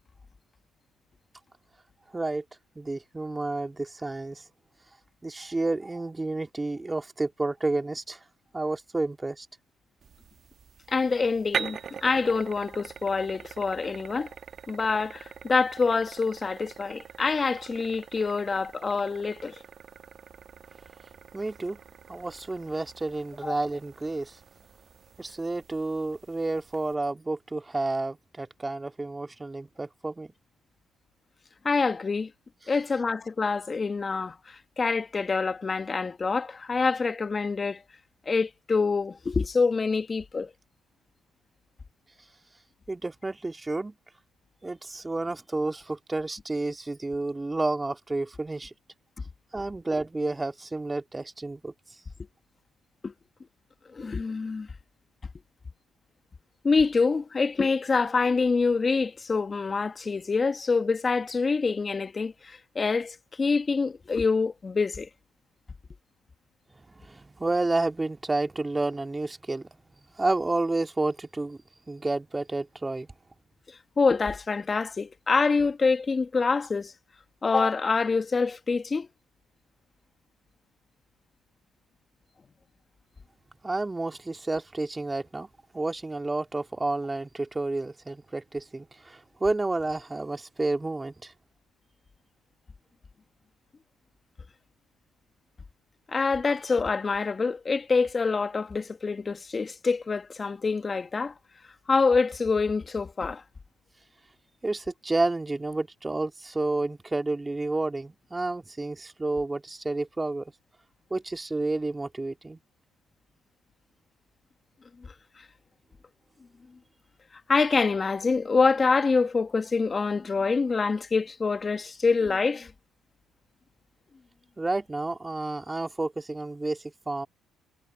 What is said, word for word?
Right, the humor, the science, the sheer ingenuity of the protagonist. I was so impressed. And the ending, I don't want to spoil it for anyone, but that was so satisfying. I actually teared up a little. Me too. I was so invested in Ryle and Grace. It's rare to rare for a book to have that kind of emotional impact for me. I agree. It's a masterclass in uh, character development and plot. I have recommended it to so many people. You definitely should. It's one of those books that stays with you long after you finish it. I'm glad we have similar taste in books. Me too. It makes uh, finding new reads so much easier. So, besides reading anything else, keeping you busy. Well, I have been trying to learn a new skill. I've always wanted to get better at drawing. Oh, that's fantastic. Are you taking classes or are you self teaching? I'm mostly self teaching right now, watching a lot of online tutorials and practicing whenever I have a spare moment. Uh, that's so admirable. It takes a lot of discipline to st- stick with something like that. How it's going so far. It's a challenge, you know, but it's also incredibly rewarding. I'm seeing slow but steady progress, which is really motivating. I can imagine. What are you focusing on drawing? Landscapes, portraits, still life? Right now, uh, I'm focusing on basic form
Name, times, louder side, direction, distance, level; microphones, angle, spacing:
voice 1, 2.1-2.4 2.8-4.4 5.2-8.2 8.5-9.5 21.3-21.8 22.1-24.4 25.2-30.3 42.9-43.9 44.6-48.7 49.5-51.7 66.9-69.7 70.2-71.6 71.9-73.1 83.6-85.5 85.7-91.3 104.6-110.5 111.1-112.6 124.6-127.3, right 2 dB, 20° right, 2.5 m, -30 dB
sound 1, 10.0-26.9, right 7 dB, 55° right, 1.3 m, -43 dB
voice 2, 10.9-14.3 14.7-19.6 23.4-23.5 31.6-32.3 32.7-37.8 38.3-40.5 53.0-53.1 53.9-54.7 56.6-65.1 73.7-76.9 77.4-79.1 96.1-101.3 101.9-103.4 117.5-122.7, left 4 dB, 35° left, 1.7 m, -26 dB
supercardioid pair, 60°, 0 cm